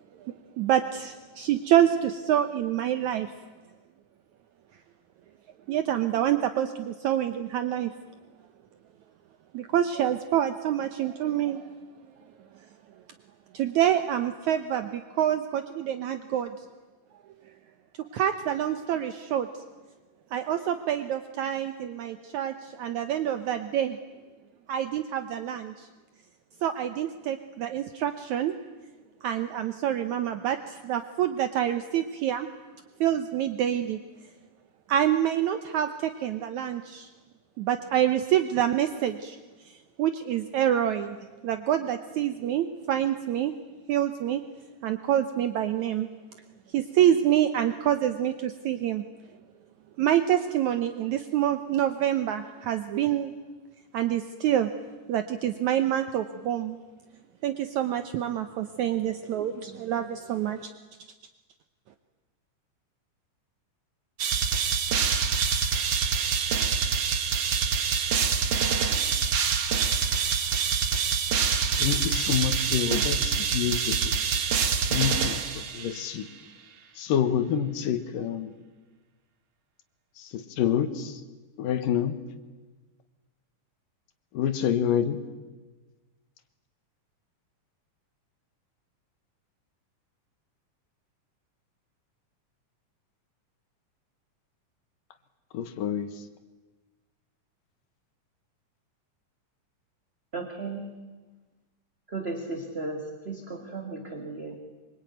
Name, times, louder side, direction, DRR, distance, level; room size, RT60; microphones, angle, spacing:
voice 1, 0.2-3.3 5.7-7.9 9.5-11.7 13.5-16.6 18.1-19.5 20.3-24.0 24.7-25.9 26.6-28.6 29.2-32.5 33.0-34.0 34.9-37.1 37.6-39.4 40.0-41.2 41.4-43.5 43.9-44.4 44.8-46.1 46.7-49.0 50.0-53.3 53.9-54.7 55.1-56.8 57.4-60.7, right 11 dB, 70° right, 9 dB, 2.1 m, -26 dB
sound 1, 64.2-76.1, right 6 dB, 50° right, 1.7 m, -26 dB
voice 2, 71.8-74.1 74.9-76.3 77.0-78.5 80.2-81.2 81.6-82.1 84.3-85.2 95.5-96.1, left 9 dB, 85° left, 9 dB, 3.1 m, -27 dB
voice 3, 100.3-101.0 102.1-104.6, right 3 dB, 25° right, 4 dB, 1.8 m, -35 dB
25.0 x 23.5 x 9.3 m, 1.3 s
omnidirectional pair, 3.8 m